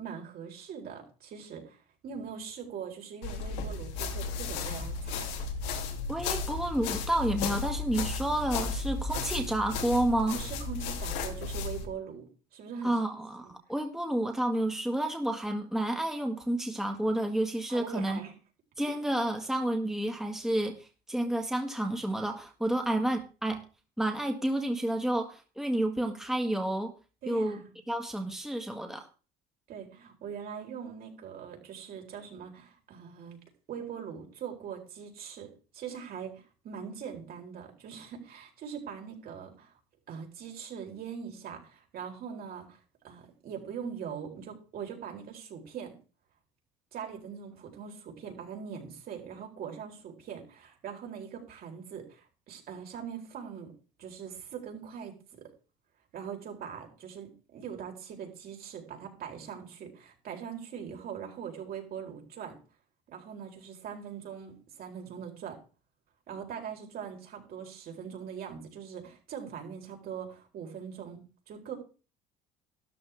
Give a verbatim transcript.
蛮合适的。其实你有没有试过，就是用微波炉做这种样子？微波炉倒也没有，但是你说的是空气炸锅吗？不是空气炸锅，就是微波炉，是不是很熟悉？啊，微波炉我倒没有试过，但是我还蛮爱用空气炸锅的，尤其是哦，你可能还煎个三文鱼还是煎个香肠什么的，我都爱蛮爱蛮爱丢进去的，就因为你又不用开油，又对呀、比较省事什么的。对，我原来用那个就是叫什么呃微波炉做过鸡翅，其实还蛮简单的，就是就是把那个呃鸡翅腌一下，然后呢呃也不用油，你就我就把那个薯片家里的那种普通薯片把它碾碎，然后裹上薯片，然后呢一个盘子呃上面放就是四根筷子。然后就把就是六到七个鸡翅把它摆上去，摆上去以后，然后我就微波炉转，然后呢就是三分钟三分钟的转，然后大概是转差不多十分钟的样子，就是正反面差不多五分钟，就各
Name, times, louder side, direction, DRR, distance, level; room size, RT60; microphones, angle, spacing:
voice 1, 0.0-1.8 2.0-5.4 10.3-12.3 12.5-13.0 13.4-13.5 17.7-18.4 18.9-19.0 27.2-27.7 29.7-33.4 33.7-39.7 40.1-42.8 43.0-46.0 46.9-53.7 54.0-55.5 56.1-62.6 63.1-65.6 66.3-71.8, right 7 dB, 60° right, 2 dB, 4.5 m, -42 dB
sound 1, 3.2-11.9, left 4 dB, 80° left, 2.5 m, -34 dB
voice 2, 6.1-10.4 12.8-18.2 18.8-20.8 21.1-23.6 24.0-26.9 27.3-27.6 27.9-29.1, right 1 dB, ahead, 4 dB, 1.8 m, -30 dB
13.0 x 11.5 x 3.5 m, 0.35 s
supercardioid pair, 85°, 18 cm